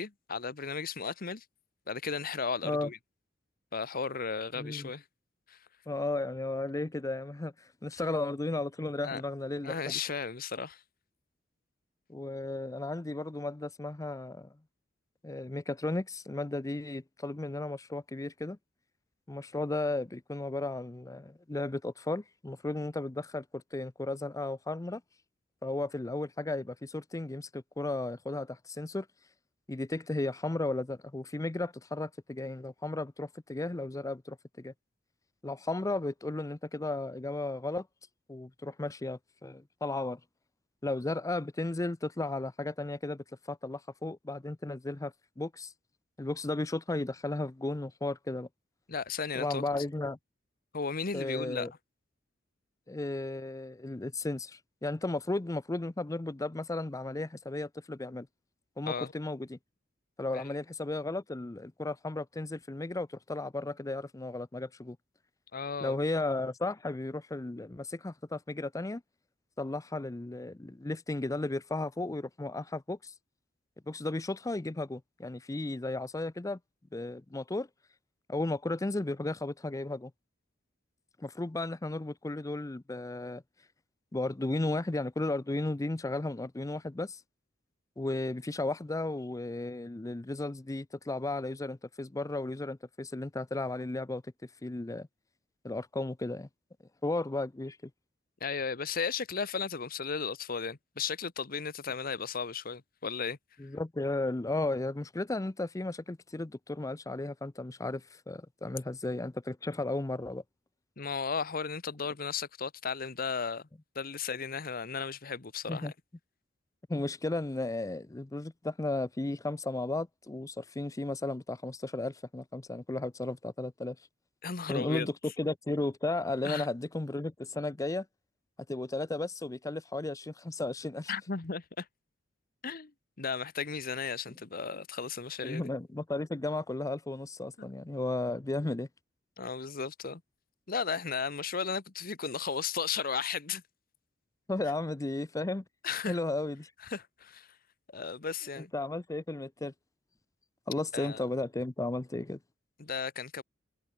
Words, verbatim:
على برنامج اسمه اتمل، بعد كده نحرقه على اه. الاردوين. فحوار آه، غبي مم. شويه. اه يعني هو ليه كده يعني؟ بنشتغل على الاردوين على طول ونريح آه، دماغنا، ليه انا اللفه دي؟ مش فاهم بصراحه. وانا عندي برضو ماده اسمها آه، ميكاترونكس. الماده دي طالب مننا مشروع كبير كده. المشروع ده بيكون عباره عن آه، لعبه اطفال. المفروض ان انت بتدخل كورتين، كره زرقاء وحمراء. فهو في الاول حاجه هيبقى في سورتنج، يمسك الكره ياخدها تحت سنسور يديتكت هي حمراء ولا زرقاء، وفي مجرى بتتحرك في اتجاهين، لو حمراء بتروح في اتجاه، لو زرقاء بتروح في اتجاه. لو حمراء بتقول له ان انت كده اجابة غلط وبتروح ماشية في طالعة ورا. لو زرقاء بتنزل تطلع على حاجة تانية كده، بتلفها تطلعها فوق، بعدين تنزلها في بوكس. البوكس ده بيشوطها يدخلها في جون وحوار كده بقى. لا ثانيه، انا طبعا بقى تهت. عايزنا هو مين اللي بيقول آه لا؟ آه ال- السنسور. يعني انت المفروض المفروض ان احنا بنربط ده مثلا بعملية حسابية الطفل بيعملها. هما اه كورتين موجودين. فلو العملية ماشي. الحسابية غلط، ال- الكرة الحمراء بتنزل في المجرى وتروح طالعة بره كده، يعرف ان هو غلط، ما جابش جول. لو اه هي صح بيروح ال- ماسكها حاططها في مجرى تانية، طلعها للليفتنج ده اللي بيرفعها فوق ويروح موقعها في بوكس. البوكس ده بيشوطها يجيبها جون، يعني في زي عصاية كده ب- بموتور. أول ما الكرة تنزل بيروح جاي خابطها جايبها جون. المفروض بقى إن احنا نربط كل دول ب... بأردوينو واحد، يعني كل الأردوينو دي نشغلها من أردوينو واحد بس، وبفيشة واحدة، والريزلتس دي تطلع بقى على يوزر انترفيس بره، واليوزر انترفيس اللي انت هتلعب عليه اللعبة وتكتب فيه ال- الأرقام وكده يعني. حوار بقى كبير كده. ايوه أيوة. بس هي شكلها فعلا تبقى مسلية للاطفال يعني، بس شكل التطبيق ان انت تعملها هيبقى صعب شويه ولا ايه؟ بالظبط. هي ال- اه يعني مشكلتها ان انت في مشاكل كتير الدكتور ما قالش عليها، فانت مش عارف آه، تعملها ازاي، يعني انت بتكتشفها لاول مره بقى. ما هو اه حوار ان انت تدور بنفسك وتقعد تتعلم ده، ده اللي لسه قايلين ان احنا ان انا مش بحبه بصراحه يعني. المشكله ان آه، البروجكت ده احنا فيه خمسه مع بعض وصارفين فيه مثلا بتاع خمستاشر ألف احنا الخمسه، يعني كل واحد بيتصرف بتاع تلات آلاف. يا نهار بنقول ابيض. للدكتور كده كتير وبتاع، قال لنا انا هديكم بروجكت السنه الجايه هتبقوا ثلاثه بس، وبيكلف حوالي عشرين خمسة وعشرين ألف. ده محتاج ميزانيه عشان تبقى تخلص المشاريع دي. مصاريف الجامعه كلها ألف ونص اصلا، يعني هو بيعمل ايه؟ اه بالظبط اه. لا لا، احنا المشروع اللي انا كنت فيه كنا خمستاشر واحد. يا عم دي فاهم، حلوه قوي دي. آه بس يعني. انت عملت ايه في المتر؟ خلصت امتى آه وبدأت امتى وعملت ايه كده؟ ده كان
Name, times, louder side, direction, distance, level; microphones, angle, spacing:
voice 1, 0.0-1.4 1.9-3.0 3.7-5.0 5.5-5.6 9.0-9.2 9.6-10.8 48.9-49.6 50.7-51.7 58.8-59.1 60.3-60.4 65.5-66.0 98.4-103.4 111.0-113.6 113.9-115.9 124.4-125.1 126.4-126.7 131.1-131.9 132.6-132.9 133.2-135.7 139.4-140.2 140.7-143.6 145.8-146.2 146.8-147.5 147.9-148.7 150.9-151.2 152.8-153.4, left 5 dB, 50° left, 1.0 m, -35 dB
voice 2, 4.6-4.9 5.9-10.0 12.1-14.5 15.2-18.6 19.3-25.0 25.6-29.1 29.7-34.7 35.4-37.9 38.3-40.2 40.8-45.7 46.2-48.5 49.4-50.2 51.1-51.7 52.9-58.3 58.8-59.6 60.2-65.0 65.8-69.0 69.6-73.1 73.9-76.6 76.9-77.7 78.3-80.1 81.2-83.4 84.1-87.2 88.0-94.2 94.6-95.1 95.6-96.5 97.0-97.8 103.6-110.4 115.7-115.9 116.9-124.0 124.7-128.1 128.7-131.1 135.4-138.9 144.5-145.6 146.1-146.7 148.6-149.7 150.7-152.4, left 2 dB, 20° left, 0.5 m, -34 dB
head